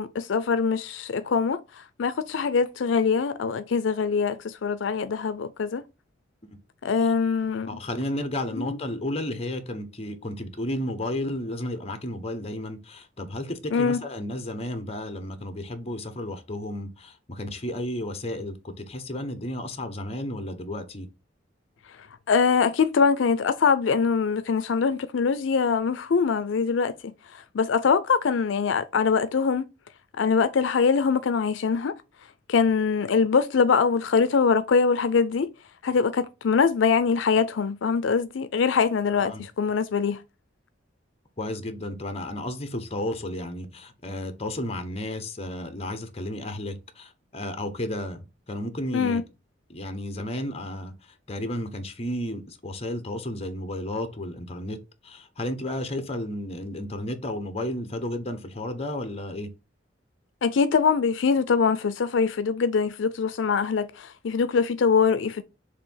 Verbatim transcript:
السفر مش إقامة، ما ياخدش حاجات غالية أو أجهزة غالية، إكسسوارات غالية، دهب وكذا. آمم، آه، خلينا نرجع للنقطة الأولى اللي هي كنتِ كنتِ بتقولي الموبايل لازمًا يبقى معاكِ الموبايل دايمًا. طب هل تفتكري إمم، مثلًا الناس زمان بقى لمّا كانوا بيحبوا يسافروا لوحدهم، ما كانش في أي وسائل، كنتِ تحسي بقى إن الدنيا أصعب زمان والّا دلوقتي؟ آآ أكيد طبعًا كانت أصعب لإنه ما كانش عندهم تكنولوجيا مفهومة زي دلوقتي، بس أتوقع كان يعني ع على وقتهم، على وقت الحياة اللي هُم كانوا عايشينها، كان البوصلة بقى والخريطة الورقية والحاجات دي هتبقى كانت مناسبة يعني لحياتهم، فهمت قصدي؟ غير حياتنا دلوقتي مش هتكون مناسبة ليها. كويس جدًا. طب أنا أنا قصدي في التواصل يعني، آآ التواصل مع الناس، آآ لو عايزة تكلمي أهلِك آآ أو كده، كانوا ممكن ي إمم، يعني زمان آآ تقريبًا ما كانش في س وسائل تواصل زي الموبايلات والإنترنت. هل أنتِ بقى شايفة إن الإنترنت أو الموبايل فادوا جدًا في الحوار ده والّا إيه؟ أكيد طبعًا بيفيدوا طبعًا في السفر، يفيدوك جدًا، يفيدوك تتواصل مع أهلك، يفيدوك لو في طوارئ، يف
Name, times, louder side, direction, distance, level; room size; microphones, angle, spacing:
voice 1, 0.0-5.8 6.8-7.7 8.6-8.8 13.7-14.0 22.3-26.9 27.3-29.7 30.2-31.9 32.5-35.5 35.8-40.2 48.9-49.2 60.4-65.4, left 5 dB, 80° left, 0.4 m, -23 dB
voice 2, 7.7-21.1 39.1-39.4 41.4-49.2 49.7-59.5, left 1 dB, 35° left, 1.0 m, -33 dB
6.7 x 2.8 x 5.5 m
head